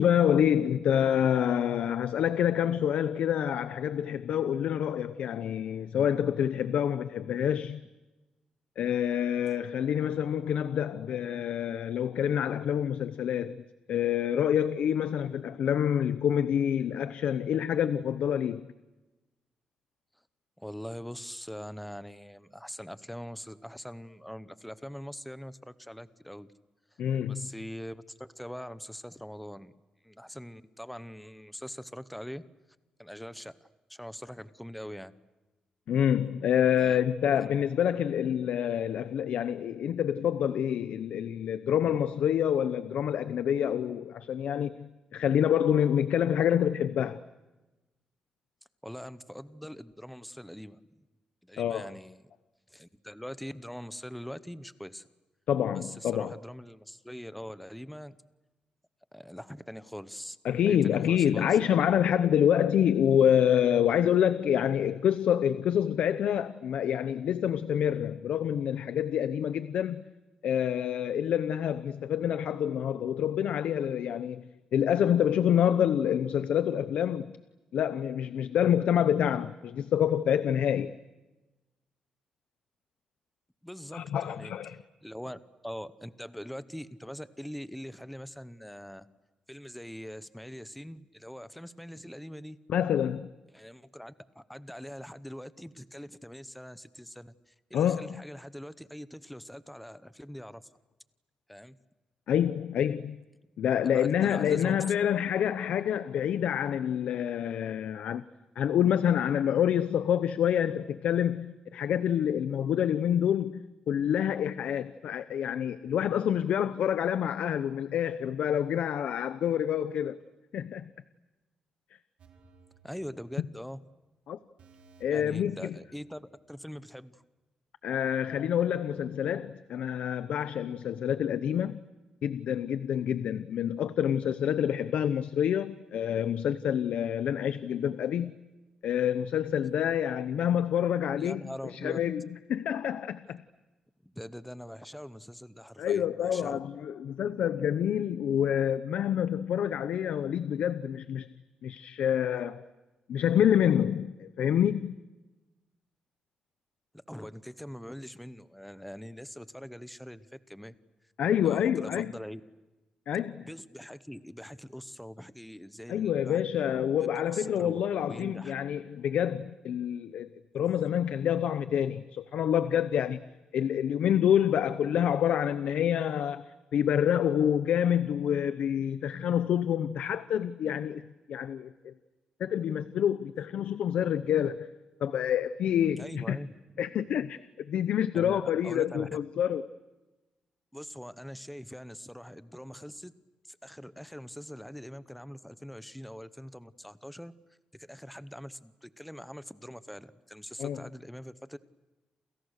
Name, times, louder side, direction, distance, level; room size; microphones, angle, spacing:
voice 1, 0.0-7.8 8.8-18.7 27.0-27.5 35.9-47.2 51.6-51.8 55.5-56.4 60.4-70.1 70.4-77.3 77.7-81.0 83.9-84.8 92.7-93.3 97.7-98.2 102.3-103.2 103.6-108.2 108.6-120.2 120.5-120.9 124.3-124.4 125.0-125.8 127.8-131.8 132.2-138.3 138.8-143.4 145.8-151.3 151.6-152.7 153.1-155.0 161.2-162.1 163.1-163.5 165.9-173.2 173.5-176.4 176.7-181.9 182.4-184.7 185.0-186.4 186.8-189.7 200.6-200.8, left 9 dB, 75° left, 0.8 m, -27 dB
voice 2, 20.6-26.5 26.9-27.0 27.3-32.4 33.0-35.1 36.8-37.0 37.4-37.6 48.8-51.0 51.4-52.3 52.7-55.1 55.7-58.2 59.1-60.4 60.7-62.0 83.6-84.5 85.0-89.1 89.5-92.6 93.5-100.7 101.5-101.8 103.8-104.8 122.8-123.8 125.1-127.2 141.1-142.0 144.0-146.6 157.1-160.8 161.4-162.4 163.4-166.6 167.0-167.1 167.3-167.8 168.1-168.6 186.0-186.5 188.1-189.1 190.7-193.1 193.4-197.3 197.7-201.6, equal, ahead, 0.8 m, -43 dB
sound 1, 122.2-123.8 124.0-124.2 124.6-126.5 126.8-126.9, right 4 dB, 65° right, 4.7 m, -60 dB
29.0 x 29.0 x 6.6 m
wide cardioid pair, 175°, 2 cm